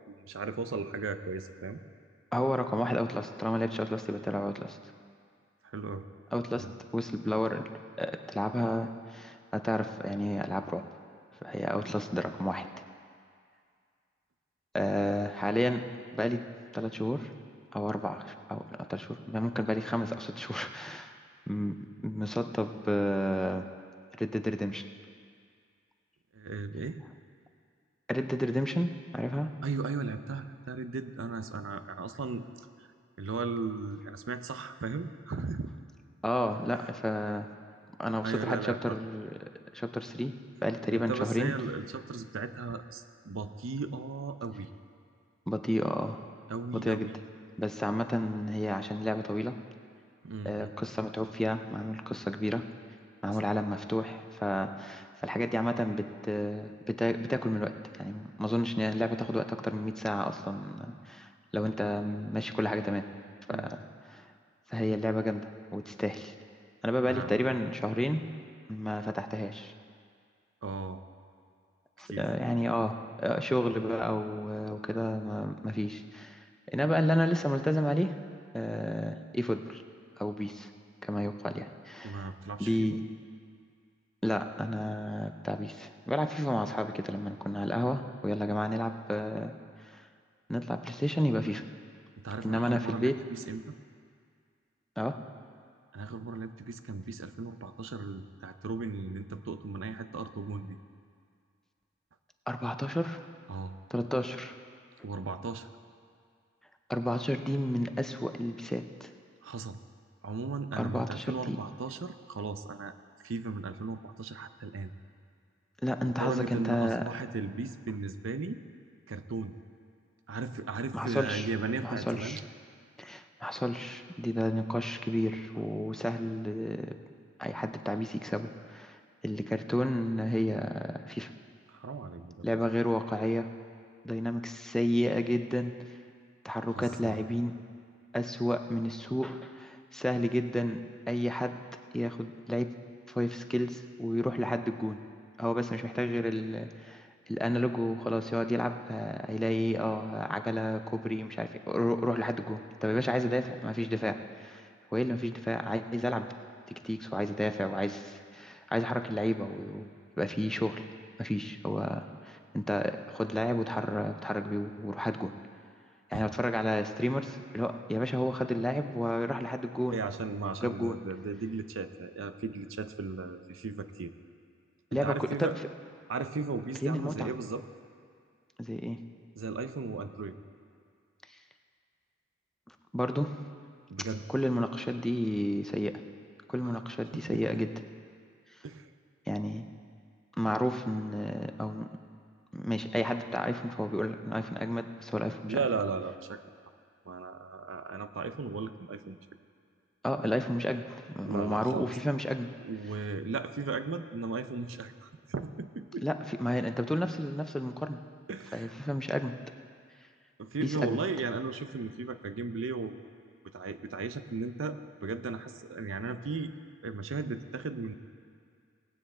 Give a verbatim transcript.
مش عارف اوصل لحاجه كويسه، فاهم؟ هو رقم واحد اوتلاست، طالما لعبتش اوتلاست يبقى تلعب اوتلاست. حلو قوي. اوتلاست ويسل بلاور، تلعبها هتعرف يعني هي العاب رعب. فهي اوتلاست ده رقم واحد. أه حاليا بقالي تلات شهور او اربع ش- او لا تلات شهور، ممكن بقالي خمس او ست شهور م- مسطب ريد ديد ريديمشن. آه، الايه؟ ريد ديد ريديمشن عارفها؟ ايوه ايوه، لعبتها لعبتها ريد ديد. انا انا انا اصلا اللي هو ال... انا سمعت صح، فاهم؟ اه لا، فانا وصلت ايوه، لا لحد شابتر لعبتها. شابتر ثري بقالي تقريبا لعبتها بس شهرين. هي ال- الشابترز بتاعتها بطيئه قوي. بطيئة اه، قوي بطيئة قوي. جدا. بس عامة هي عشان لعبة طويلة، آه، امم. قصة متعوب فيها، معمول قصة كبيرة، معمول حصل. عالم مفتوح. ف... فالحاجات دي عامة بت... بتا... بتاكل من الوقت. يعني ما اظنش ان اللعبة تاخد وقت اكتر من مية ساعة اصلا لو انت ماشي كل حاجة تمام. ف... امم. فهي اللعبة جامدة وتستاهل. انا بقى بقالي انا تقريبا شهرين ما فتحتهاش. اه آه، كتير. يعني اه آه، شغل بقى و- وكده ما ما فيش. انما بقى اللي انا لسه ملتزم عليه آه، اي فوتبول او بيس كما يقال يعني. ما بتلعبش فيفا؟ دي لا، انا بتاع بيس، بلعب فيفا مع اصحابي كده لما نكون على القهوة ويلا يا جماعة نلعب، آه، نطلع بلاي ستيشن يبقى فيفا. انت عارف انا انما اخر انا في مره لعبت البيت بيس امتى؟ اه. انا اخر مره لعبت بيس كان بيس ألفين وأربعتاشر بتاعت روبن، اللي انت بتقطم من اي حته ارت جون دي. اربعتاشر اه. تلتاشر. و14. اربعتاشر دي من اسوأ البيسات. حصل. عموما انا من اربعتاشر دي، ألفين وأربعتاشر خلاص، انا فيفا من ألفين وأربعتاشر حتى الان. لا انت حظك لدرجه انت. ان اصبحت البيس بالنسبه لي كرتون. عارف ما عارف آه، حصلش اليابانيه ما بتاعت زمان. حصلش ما حصلش دي ده نقاش كبير وسهل، آه، اي حد بتاع بيس يكسبه. اللي كرتون هي فيفا. حرام عليك بجد لعبة والله. غير واقعية، داينامكس سيئة جدا، تحركات حصل. لاعبين أسوأ من السوق. سهل جدا أي حد ياخد لعيب فايف سكيلز ويروح لحد الجون. هو بس مش محتاج غير ال- الانالوج وخلاص، يقعد يلعب آه، هيلاقي ايه، اه عجلة كوبري مش عارف ايه، رو- روح لحد الجون. طب يا باشا عايز ادافع، مفيش دفاع. هو ايه اللي مفيش دفاع؟ عايز العب تكتيكس وعايز ادافع وعايز عايز احرك اللعيبة ويبقى فيه شغل. مفيش. هو انت خد لاعب وتحرك وتحرك بيه وروح هات جون. يعني بتفرج على ستريمرز اللي هو يا باشا هو خد اللاعب وراح لحد الجون، هي عشان ما جاب عشان ده, جون. ده, ده دي جلitchات، يعني في جلitchات في ال- في فيفا كتير. انت لعبة عارف كل طب فيفا؟ عارف فيفا وبيس دي فين عامله زي ايه المتعة؟ بالظبط؟ زي ايه؟ زي الايفون واندرويد. برضو بجد. كل المناقشات دي سيئة. كل المناقشات دي سيئة جدا. يعني معروف ان، او ماشي، اي حد بتاع ايفون فهو بيقول لك ان ايفون اجمد، بس هو الايفون مش لا اجمد. لا لا لا، مش اجمد يا عم. ما انا انا بتاع ايفون وبقول لك ان الايفون مش اجمد. اه الايفون مش اجمد لا لا ومعروف، خالص. وفيفا مش اجمد. ولا فيفا اجمد انما ايفون مش اجمد. لا في، ما هي انت بتقول نفس ال- نفس المقارنة، فهي فيفا مش اجمد، فيفا بيس اجمد. والله، يعني انا بشوف ان فيفا كجيم بلاي وبتعي... بتعيشك ان انت بجد. انا حاسس يعني انا في مشاهد بتتاخد من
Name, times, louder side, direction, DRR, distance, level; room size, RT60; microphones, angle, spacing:
voice 1, 0.1-1.8 5.6-6.1 6.6-6.7 26.3-27.0 29.6-32.5 33.2-35.7 36.7-36.9 38.2-39.0 40.9-44.7 46.5-47.1 50.2-50.7 53.3-53.4 63.5-63.7 67.1-67.4 70.6-71.0 72.1-72.3 82.0-83.0 92.2-93.7 95.9-100.8 103.5-103.8 105.0-105.7 109.4-109.8 110.2-112.9 113.2-114.9 116.2-118.6 119.1-119.6 120.3-122.4 131.7-132.5 136.7-137.2 166.1-166.2 169.9-174.1 174.9-175.6 176.1-177.6 179.4-180.4 183.9-184.2 187.1-187.4 188.6-188.9 195.5-196.4 197.1-199.2 201.3-201.9 202.6-206.1 208.3-208.7 210.4-213.0 213.4-216.5 216.8-217.9, right 4 dB, 90° right, 10 dB, 0.6 m, -36 dB
voice 2, 2.3-4.8 6.3-6.7 6.9-7.7 8.0-10.9 11.4-12.7 14.7-16.5 16.7-17.3 17.7-21.1 21.5-21.8 22.0-23.7 24.2-24.8 28.1-29.5 36.2-37.5 38.0-40.4 40.6-41.5 45.5-46.2 46.7-47.1 47.6-49.6 50.4-52.7 53.2-63.1 63.5-64.3 64.7-66.3 66.8-68.2 68.7-69.7 72.0-78.2 78.5-79.8 80.2-80.7 81.0-82.3 82.6-83.0 84.2-89.5 89.8-90.0 90.5-91.6 92.4-93.2 95.0-95.2 102.5-103.3 103.9-104.5 106.9-109.1 110.8-111.6 115.8-117.1 120.9-121.5 121.8-122.4 123.0-127.0 127.4-129.0 129.2-131.3 132.4-133.5 134.0-135.9 136.4-137.5 138.1-141.6 141.9-142.8 143.1-145.0 145.4-154.6 154.9-156.3 156.8-159.9 160.2-160.8 161.2-165.3 166.1-170.0 170.6-171.0 174.9-175.5 176.8-177.3 178.6-179.0 182.9-183.4 184.3-186.0 186.5-187.7 189.3-189.7 190.4-191.9 192.5-195.6 200.0-202.5 206.0-208.0 208.5-209.3 210.6-211.0, equal, 5° left, 6 dB, 0.5 m, -31 dB
18.0 x 9.2 x 4.3 m, 2.2 s
head